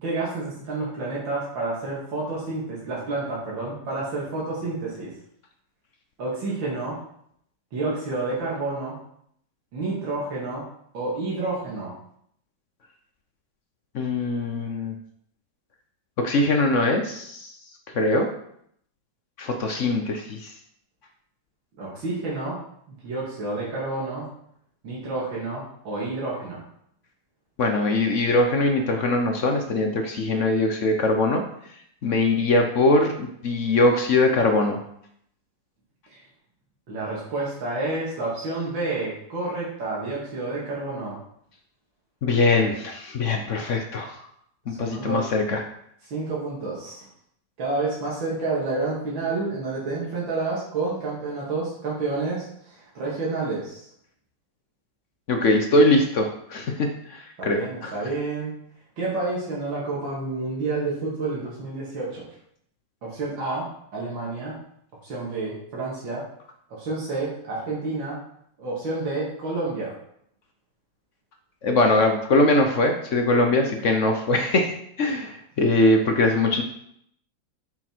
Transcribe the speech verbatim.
¿Qué gas necesitan los planetas para hacer fotosíntesis? Las plantas, perdón, para hacer fotosíntesis. Oxígeno, dióxido de carbono, nitrógeno o hidrógeno. Mm, oxígeno no es, creo. Fotosíntesis. Oxígeno, dióxido de carbono, nitrógeno o hidrógeno. Bueno, hidrógeno y nitrógeno no son, estaría entre oxígeno y dióxido de carbono. Me iría por dióxido de carbono. La respuesta es la opción B, correcta, dióxido de carbono. Bien, bien, perfecto. Un pasito más cerca. Cinco puntos. Cada vez más cerca de la gran final, en donde te enfrentarás con campeonatos, campeones regionales. Ok, estoy listo. Está Creo. bien, está bien. ¿Qué país ganó la Copa Mundial de Fútbol en dos mil dieciocho? Opción A, Alemania. Opción B, Francia. Opción C, Argentina. Opción D, Colombia. Eh, bueno, Colombia no fue. Soy de Colombia, así que no fue. eh, porque hace mucho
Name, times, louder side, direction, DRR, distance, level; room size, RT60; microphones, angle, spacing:
voice 1, 0.0-5.1 6.2-7.0 7.7-9.0 9.7-10.6 10.9-11.9 21.8-22.6 23.0-24.3 24.8-26.6 36.1-36.2 36.9-41.2 43.6-43.8 44.7-45.2 46.1-47.1 47.6-53.8 57.4-58.5 59.0-62.2 63.0-64.6 65.0-66.2 66.7-68.2 68.6-69.9, right 3 dB, 80° right, -6 dB, 2.7 m, -29 dB
voice 2, 13.9-14.9 16.2-17.5 17.9-18.3 19.4-20.5 27.6-31.4 32.0-34.8 42.2-44.2 44.7-45.6 55.3-57.9 71.6-74.7 75.0-76.6, left 2 dB, 55° left, 4 dB, 0.9 m, -22 dB
6.7 x 6.0 x 4.5 m, 0.70 s
omnidirectional pair, 2.1 m